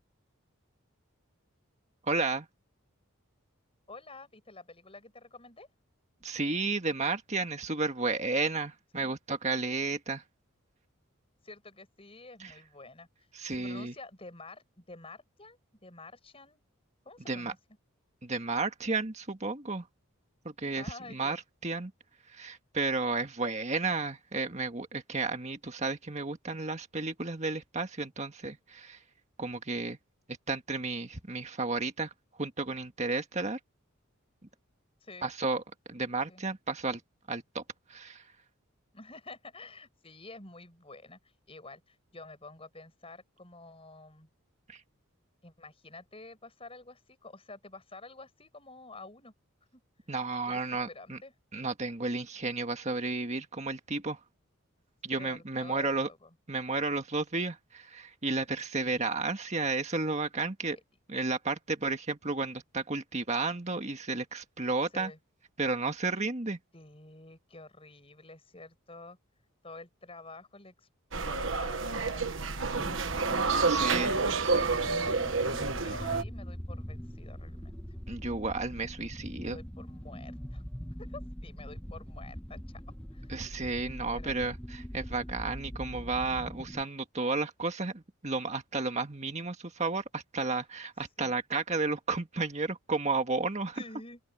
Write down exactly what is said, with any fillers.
Hola, Hola, ¿viste la película que te recomendé? sí, The Martian es súper buena, me gustó caleta, Cierto que sí, es muy buena. Se sí, pronuncia The Mar, The Martian, The Martian. ¿Cómo se The, Ma- pronuncia? The Martian supongo, porque es Ah, ya. Martian, pero es buena, eh, me gu- es que a mí tú sabes que me gustan las películas del espacio, entonces como que está entre mis, mis favoritas junto con Interstellar, Sí, pasó, The sí. Martian pasó al, al top. Sí, es muy buena. Igual, yo me pongo a pensar como, imagínate pasar algo así, co- o sea, te pasar algo así como a uno. Qué No, no, n- desesperante. no tengo el ingenio para sobrevivir como el tipo. Yo me, me ¿Cierto? muero Es los, loco. me muero los dos días. Y la perseverancia, eso es lo bacán que E- en la parte, por ejemplo, cuando está cultivando y se le explota, Sí. pero no se rinde. Sí, qué horrible, ¿cierto? Todo el trabajo le explota y Sí, ahí me doy por vencida realmente. yo igual me Me suicido. doy por muerta. Sí, me doy por muerta, chao. Sí, no, Pero pero es bacán y como va usando todas las cosas, lo, ma- hasta lo más mínimo a su favor, hasta la, hasta sí, la caca de los compañeros como abono. sí.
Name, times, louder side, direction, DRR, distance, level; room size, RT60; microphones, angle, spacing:
voice 1, 2.1-2.5 6.2-10.2 12.4-12.5 13.3-13.9 17.3-17.5 18.2-19.9 20.5-21.4 21.6-21.9 22.3-29.0 29.4-30.0 30.5-32.1 32.4-33.6 35.2-35.6 35.9-37.0 37.3-37.6 37.9-38.2 44.7-44.8 50.1-51.2 51.5-54.2 55.0-56.1 56.5-60.8 61.1-65.1 65.6-66.6 73.6-74.2 78.1-79.6 83.3-93.7, right 3 dB, 35° right, 1.8 m, -32 dB
voice 2, 3.9-5.7 8.9-9.2 11.4-13.3 13.5-16.6 17.1-17.6 20.8-21.4 35.0-35.3 36.3-36.4 38.9-41.2 41.5-44.3 45.4-49.3 49.7-49.8 50.5-50.6 50.9-51.3 55.2-56.3 58.8-59.1 64.9-65.2 66.7-69.2 69.6-70.9 71.2-72.9 74.5-75.2 75.7-77.8 79.4-80.6 81.0-82.8 83.1-83.3 84.1-84.4 91.2-91.4 93.7-94.2, left 2 dB, 25° left, 6.9 m, -49 dB
sound 1, 71.1-76.2, right 4 dB, 60° right, 1.4 m, -29 dB
sound 2, 72.7-86.8, equal, 5° left, 1.1 m, -42 dB
open air
head